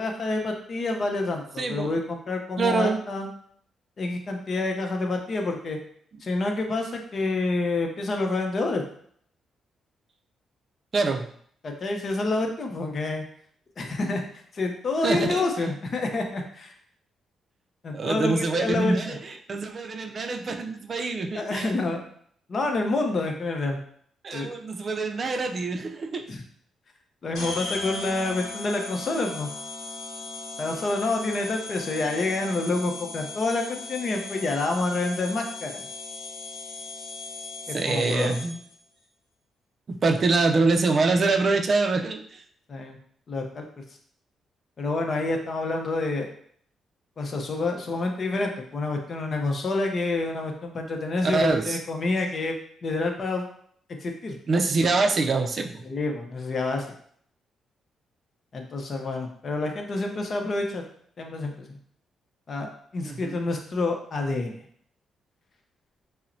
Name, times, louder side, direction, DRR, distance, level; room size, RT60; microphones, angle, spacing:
voice 1, 0.0-3.3 4.0-5.8 6.2-8.8 11.6-13.2 13.8-14.2 14.5-16.7 17.8-19.2 21.3-22.0 22.5-23.8 24.3-24.5 26.3-26.4 27.2-29.5 30.6-35.9 37.7-38.4 42.7-43.0 43.3-43.7 44.8-46.3 47.2-52.6 52.8-53.5 54.0-54.4 55.8-56.9 58.5-60.8 61.2-61.8 62.5-64.6, left 2 dB, 50° left, 3 dB, 0.7 m, -28 dB
voice 2, 1.6-1.9 2.6-3.0 10.9-11.3 15.0-15.5 17.9-21.7 24.2-26.3 37.7-38.5 39.9-42.4 51.3-51.8 54.5-55.8 63.0-63.4, right 3 dB, 45° right, 5 dB, 0.4 m, -25 dB
sound 1, 27.3-38.7, left 3 dB, 80° left, 0.9 m, -38 dB
5.4 x 2.1 x 2.6 m, 0.62 s
cardioid pair, 90°, 0 cm